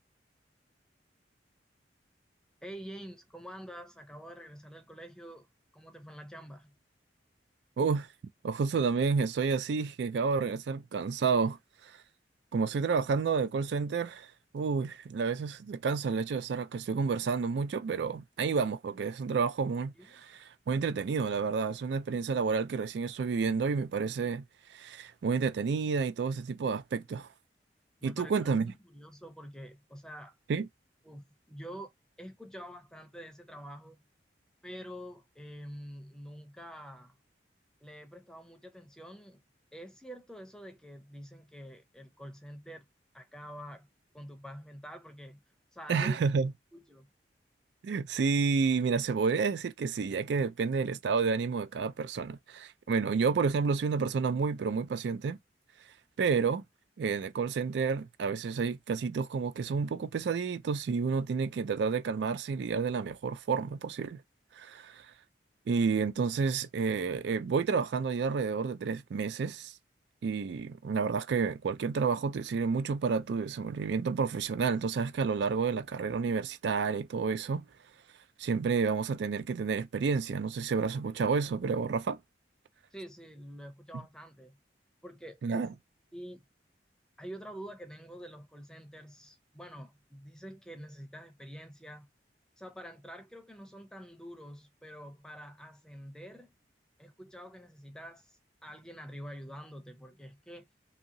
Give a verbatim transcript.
Hey James, ¿cómo andas? Acabo de regresar del colegio. ¿Cómo te fue en la chamba? Uf, justo también estoy así, que acabo de regresar cansado. Como estoy trabajando de call center, uy, a veces te cansa el hecho de estar que estoy conversando mucho, pero ahí vamos, porque es un trabajo muy, muy entretenido, la verdad. Es una experiencia laboral que recién estoy viviendo y me parece muy entretenida y todo ese tipo de aspectos. Y Me tú parece bastante cuéntame, curioso porque, o sea, ¿sí? uf, yo he escuchado bastante de ese trabajo, pero em, nunca le he prestado mucha atención. ¿Es cierto eso de que dicen que el call center acaba con tu paz mental? Porque, o sea, es lo único que escucho. Sí, mira, se podría decir que sí, ya que depende del estado de ánimo de cada persona. Bueno, yo, por ejemplo, soy una persona muy, pero muy paciente. Pero en el call center a veces hay casitos como que son un poco pesaditos y uno tiene que tratar de calmarse y lidiar de la mejor forma posible. Y entonces eh, eh, voy trabajando ya alrededor de tres meses y la verdad es que cualquier trabajo te sirve mucho para tu desenvolvimiento profesional. Entonces sabes que a lo largo de la carrera universitaria y todo eso, siempre vamos a tener que tener experiencia. No sé si habrás escuchado eso, creo, Rafa. Sí, sí, lo he escuchado bastante. Porque, Claro. y hay otra duda que tengo de los call centers. Bueno, dices que necesitas experiencia. O sea, para entrar creo que no son tan duros, pero para ascender he escuchado que necesitas a alguien arriba ayudándote, porque es que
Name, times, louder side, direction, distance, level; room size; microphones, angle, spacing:
voice 1, 2.6-6.7 20.0-20.2 28.0-30.4 31.0-31.9 32.2-34.0 34.6-37.2 37.8-39.4 39.7-42.8 43.1-43.9 44.1-45.4 45.7-46.2 46.7-47.1 82.9-84.6 85.0-85.7 86.1-86.4 87.2-92.1 92.6-96.5 97.0-100.7, equal, 5° left, 0.6 m, -47 dB
voice 2, 7.8-8.1 8.4-12.0 12.5-24.4 24.7-27.3 28.0-28.7 30.5-30.7 45.9-46.5 47.8-55.4 56.2-56.6 57.0-64.2 64.5-65.1 65.7-69.7 70.2-77.7 78.4-82.2 85.4-85.7, right 5 dB, 70° right, 0.3 m, -30 dB
2.8 x 2.8 x 2.6 m
head